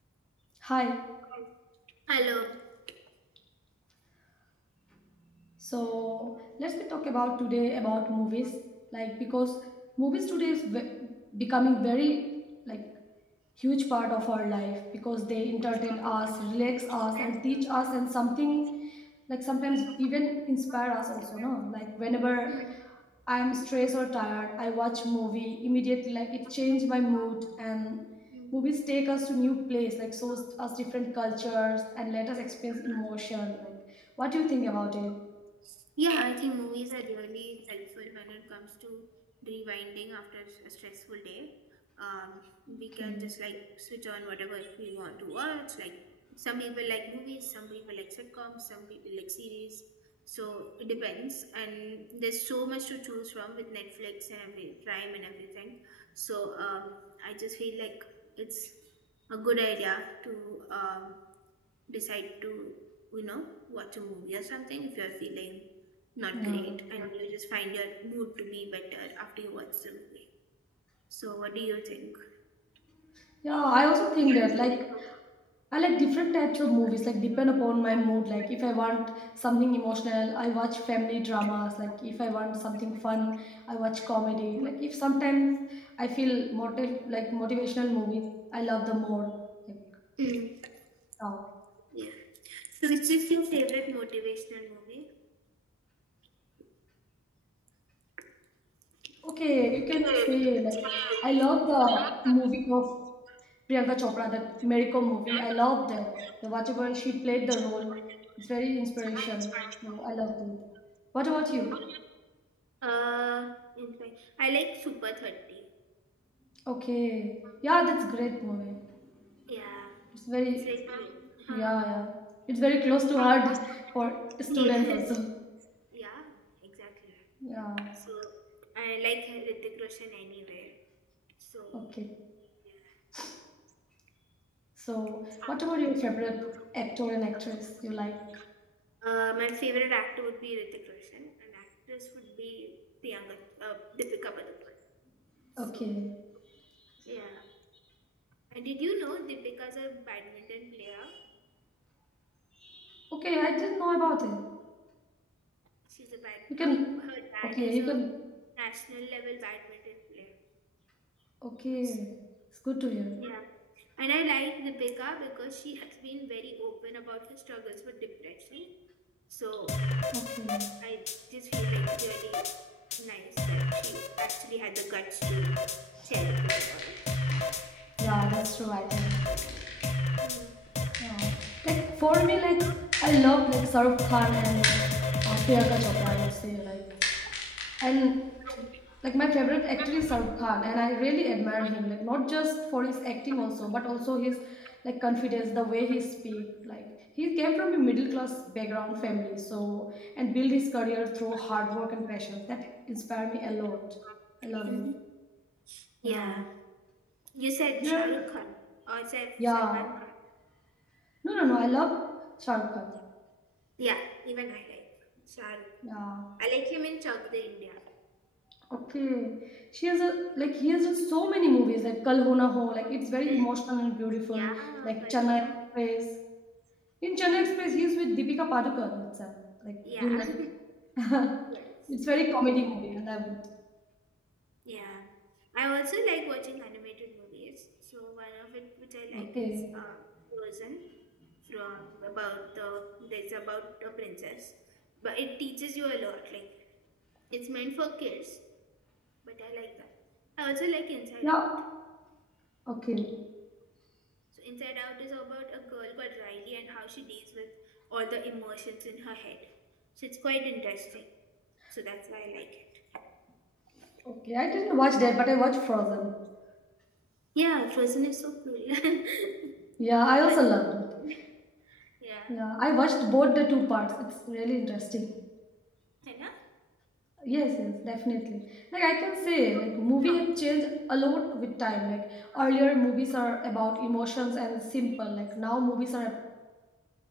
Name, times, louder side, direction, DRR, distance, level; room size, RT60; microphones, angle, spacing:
voice 1, 0.6-0.9 5.6-6.3 6.6-8.5 8.9-9.5 10.0-12.2 12.7-12.8 13.6-19.0 19.3-22.5 23.3-28.0 28.5-33.7 34.2-35.1 42.7-43.3 66.3-66.8 73.4-74.7 75.7-88.2 88.5-89.3 89.7-89.8 91.2-91.4 99.2-100.7 101.2-102.9 103.7-106.1 106.4-107.9 108.4-109.5 109.8-110.6 111.1-111.7 116.7-117.3 117.6-118.8 120.3-120.6 121.5-122.2 122.5-125.3 127.4-127.9 131.7-132.0 133.1-133.3 134.9-135.2 135.5-136.4 136.7-138.2 145.6-146.1 150.8-151.2 152.6-154.4 156.5-156.9 157.6-158.1 161.4-162.1 162.6-163.1 170.1-170.7 176.0-176.1 178.0-179.1 181.0-181.3 181.6-182.6 183.0-186.8 187.8-188.2 189.0-196.8 197.2-202.6 202.9-203.8 204.4-204.8 206.0-206.4 207.8-208.1 209.4-209.9 211.2-211.9 212.4-212.9 215.8-216.3 218.7-224.5 224.8-225.4 225.7-226.0 227.0-229.3 229.6-229.7 230.0-230.3 231.0-231.3 231.9-233.4 239.1-239.7 251.2-251.5 252.7-253.1 264.0-266.1 269.8-270.9 272.3-275.1 277.2-286.1, left 1 dB, 5° left, 0 dB, 2.2 m, -28 dB
voice 2, 2.1-2.6 15.6-16.3 17.1-17.6 19.7-20.0 21.4-21.5 22.5-22.7 24.3-24.4 27.1-27.2 28.3-28.5 30.3-30.4 32.7-33.0 35.6-39.0 39.4-41.5 42.0-42.4 42.7-45.9 46.4-49.8 50.3-57.9 58.4-58.7 59.3-61.2 61.9-62.7 63.1-65.6 66.2-70.2 71.1-72.3 73.5-73.6 74.2-75.0 81.4-81.5 84.5-84.7 90.2-90.5 91.9-95.1 99.9-100.3 100.7-101.5 101.8-102.1 103.3-103.4 105.3-105.6 106.2-106.3 107.6-107.7 107.9-108.0 109.1-110.0 111.5-112.0 112.8-115.7 119.5-119.9 120.6-121.1 121.4-121.8 123.2-123.3 124.5-125.1 125.9-127.2 128.1-128.3 128.7-130.7 131.5-131.9 132.6-132.9 135.4-135.6 138.4-138.5 139.0-142.7 143.0-144.7 145.7-145.9 147.1-147.4 148.5-151.1 155.9-158.0 158.6-160.3 161.8-162.0 163.2-163.5 164.0-168.7 169.3-169.7 170.8-172.5 173.0-175.5 176.0-177.1 180.2-180.6 182.6-182.7 186.0-186.2 188.5-188.7 189.8-190.2 191.6-191.7 201.3-201.4 202.1-202.2 204.0-204.1 204.4-205.0 205.7-206.5 207.3-208.6 208.9-210.1 213.8-214.8 215.4-215.7 216.4-217.8 223.3-223.4 224.3-225.6 227.3-227.5 229.8-230.5 231.5-231.7 232.1-232.6 234.7-235.1 235.5-237.5 237.9-240.8 241.5-244.5 245.0-246.4 247.3-248.4 249.2-249.9 250.4-251.5 254.4-257.5 257.9-259.4 260.0-261.0 261.7-262.6 267.3-269.5 269.8-269.9 270.2-270.4 271.0-271.3 271.7-272.3 276.0-276.4 279.5-279.6 280.0-280.2, right 4 dB, 75° right, 9 dB, 1.0 m, -36 dB
sound 1, 169.7-170.7 171.1-171.2 171.5-172.5 172.9-173.0 173.4-174.4 174.7-174.9 175.2-175.8 176.1-176.7 177.1-177.6 178.0-178.5 178.9-179.5 179.8-180.4 180.7-180.9 181.2-181.3 181.7-181.8 182.1-182.3 182.6-182.7 183.1-183.2 183.5-183.7 184.0-186.3, left 2 dB, 30° left, 0.8 m, -30 dB
sound 2, 176.5-190.2, left 3 dB, 55° left, 3.3 m, -38 dB
19.5 x 9.3 x 4.5 m, 1.3 s
head